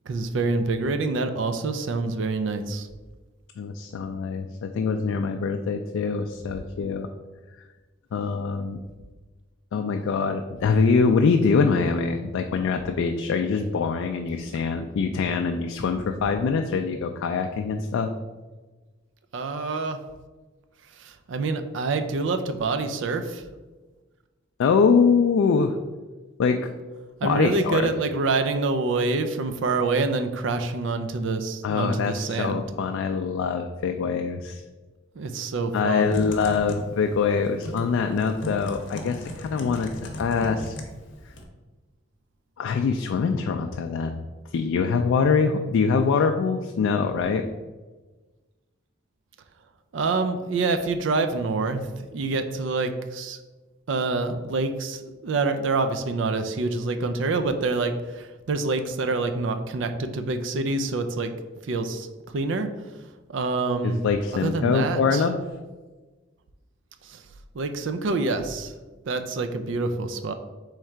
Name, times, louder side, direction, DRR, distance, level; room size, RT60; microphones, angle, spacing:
voice 1, 0.1-2.9 19.3-20.0 21.0-23.4 27.2-32.7 35.2-36.2 49.9-53.4 53.9-61.3 61.6-62.7 63.3-64.0 64.4-65.2 67.1-67.2 67.5-68.7 69.1-70.3, right 3 dB, 70° right, 8 dB, 0.4 m, -26 dB
voice 2, 3.6-7.1 8.1-8.8 9.7-18.1 24.6-25.7 26.4-26.7 27.2-27.9 31.6-34.6 35.7-40.7 42.6-44.2 44.5-47.5 63.8-65.4, left 5 dB, 85° left, 5 dB, 0.3 m, -24 dB
Typing, 36.1-41.4, left 1 dB, 65° left, 0.7 m, -38 dB
3.7 x 3.2 x 4.4 m, 1.3 s
head